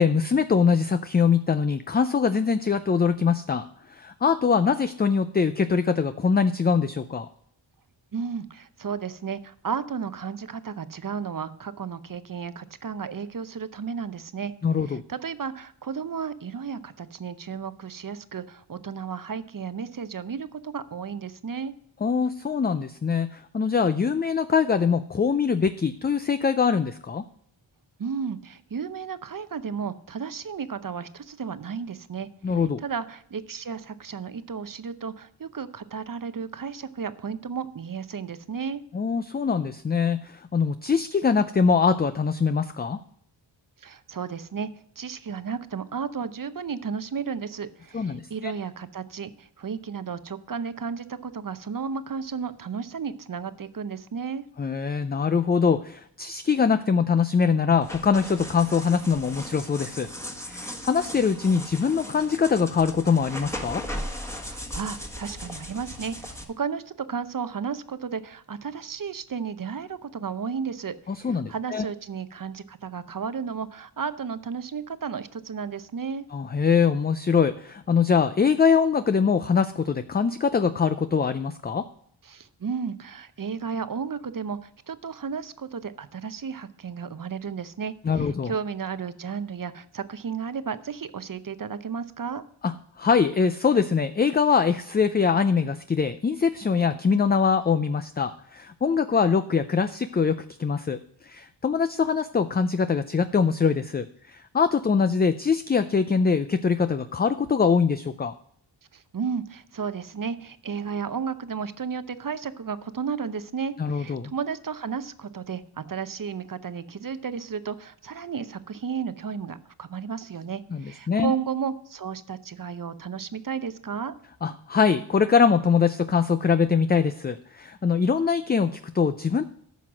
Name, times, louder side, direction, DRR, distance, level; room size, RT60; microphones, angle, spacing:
voice 1, 0.0-7.3 14.6-15.0 22.0-27.2 32.4-32.8 38.9-43.0 47.9-48.5 54.6-60.1 60.4-63.8 71.1-71.9 76.3-81.8 88.0-88.5 92.6-108.3 113.8-114.3 120.7-121.3 124.4-129.4, left 6 dB, 20° left, 11 dB, 0.4 m, -23 dB
voice 2, 8.1-14.5 14.8-21.7 28.0-38.8 43.8-44.7 45.0-54.4 64.4-76.2 82.3-92.4 108.9-124.1, right 6 dB, 45° right, 13 dB, 0.7 m, -33 dB
sound 1, 57.8-66.4, equal, 5° left, 1.4 m, -37 dB
9.4 x 5.8 x 6.0 m, 0.65 s
cardioid pair, 45°, 48 cm